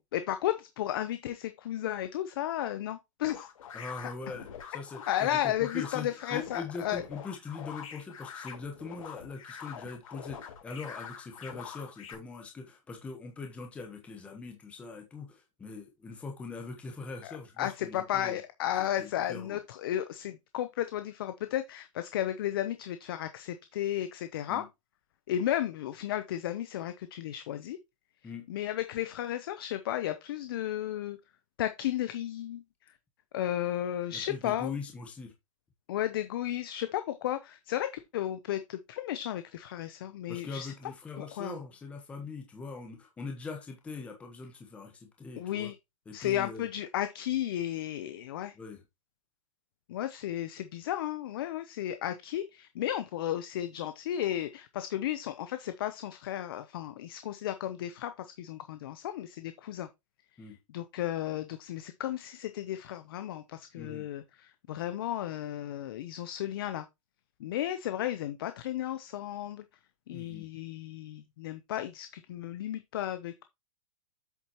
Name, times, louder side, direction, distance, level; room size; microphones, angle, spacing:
voice 1, 0.0-3.5 5.1-7.0 17.6-24.6 25.3-27.8 28.5-31.2 31.6-32.6 33.3-34.7 35.9-40.7 41.2-41.6 45.4-45.8 46.1-48.5 49.9-59.9 60.7-66.8 67.4-69.6 70.1-73.4, left 12 dB, 40° left, 0.7 m, -34 dB
sound 1, 3.2-12.1, left 7 dB, 70° left, 3.9 m, -45 dB
voice 2, 3.7-18.4 18.8-19.6 24.5-24.7 28.2-28.4 34.1-35.3 40.3-45.7 46.1-46.7 48.5-48.8 60.4-60.6 63.7-64.0 70.1-70.5, left 4 dB, 5° left, 1.1 m, -42 dB
8.1 x 7.1 x 2.9 m
hypercardioid pair, 170°, 18 cm